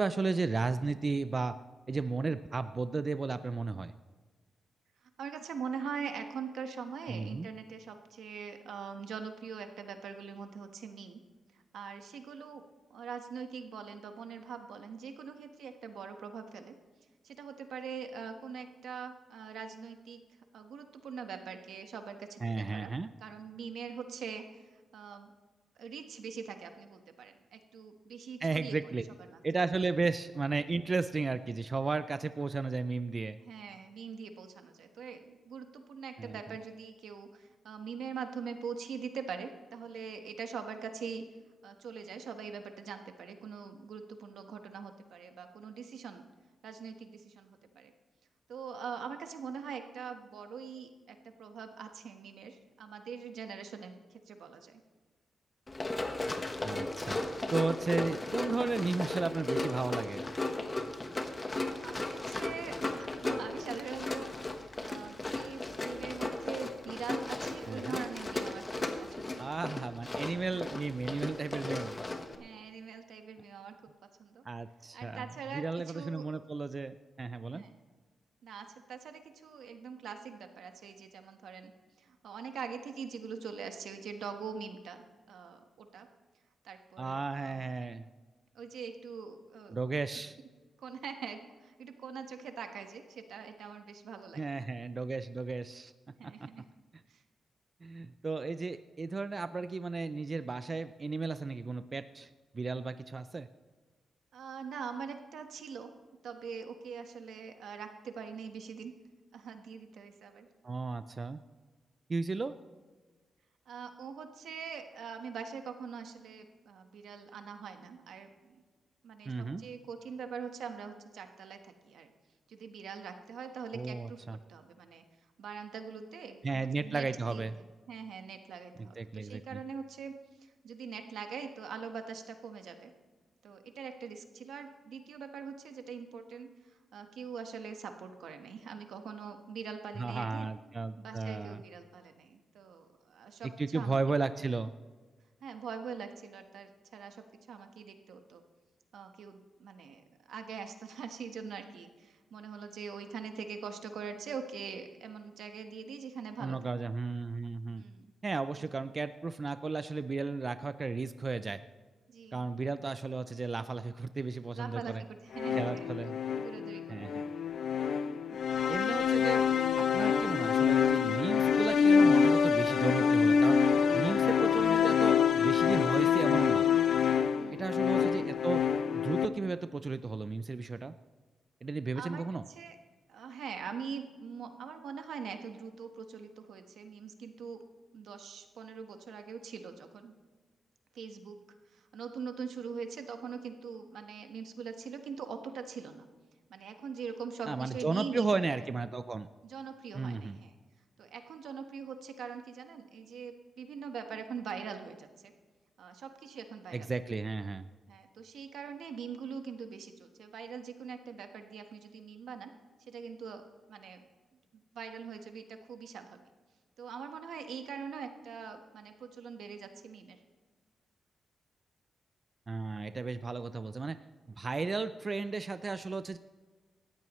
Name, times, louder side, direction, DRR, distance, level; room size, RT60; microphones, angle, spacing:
voice 1, 0.0-1.6 1.9-3.9 7.1-7.5 22.4-23.1 28.4-29.0 29.4-33.4 36.2-36.4 56.6-57.2 57.5-60.2 67.7-68.0 69.4-72.0 74.5-75.2 75.5-77.6 87.0-88.0 89.7-90.4 94.4-95.9 96.2-96.5 97.8-102.3 102.5-103.5 110.6-111.4 112.1-112.5 119.3-119.7 123.7-124.4 126.4-127.5 129.0-129.4 140.0-141.6 143.6-144.7 156.4-157.8 158.2-161.6 162.3-165.0 165.5-166.1 166.9-167.2 168.7-169.4 169.8-173.6 173.9-176.7 177.6-178.6 178.9-180.9 181.6-182.4 197.5-199.3 199.9-200.4 206.7-207.7 222.5-224.0 224.4-226.2, right 4 dB, 35° right, 12 dB, 0.4 m, -34 dB
voice 2, 5.2-11.2 11.5-12.6 12.9-16.7 17.2-20.2 20.5-22.9 23.2-25.3 25.8-28.8 29.3-29.4 29.8-29.9 33.4-41.2 41.6-46.2 46.6-47.9 48.5-54.8 61.8-69.7 72.3-73.9 74.2-74.5 74.9-76.3 77.5-77.8 78.4-81.7 82.0-86.1 86.6-87.6 88.5-89.8 90.8-94.4 96.2-96.6 97.1-97.2 104.3-105.9 106.2-108.9 109.3-110.5 113.7-118.6 119.0-122.1 122.5-125.0 125.4-127.5 127.9-132.9 133.4-140.5 141.0-144.0 145.4-148.4 148.9-156.6 157.8-158.1 162.1-162.5 164.5-167.2 168.3-168.6 177.4-177.8 178.1-178.5 181.9-182.8 183.1-187.6 187.9-190.1 190.9-191.4 191.7-196.1 196.5-198.3 199.4-200.5 201.0-205.3 205.8-206.9 207.9-212.5 212.8-213.4 213.7-214.1 214.5-216.2 216.8-220.2, right 6 dB, 85° right, 6 dB, 1.2 m, -43 dB
Run, 55.7-72.4, left 2 dB, 25° left, 1.2 m, -36 dB
sound 1, 165.3-179.3, left 6 dB, 70° left, 0.6 m, -26 dB
18.0 x 14.0 x 3.1 m, 1.4 s
cardioid pair, 115°, 0 cm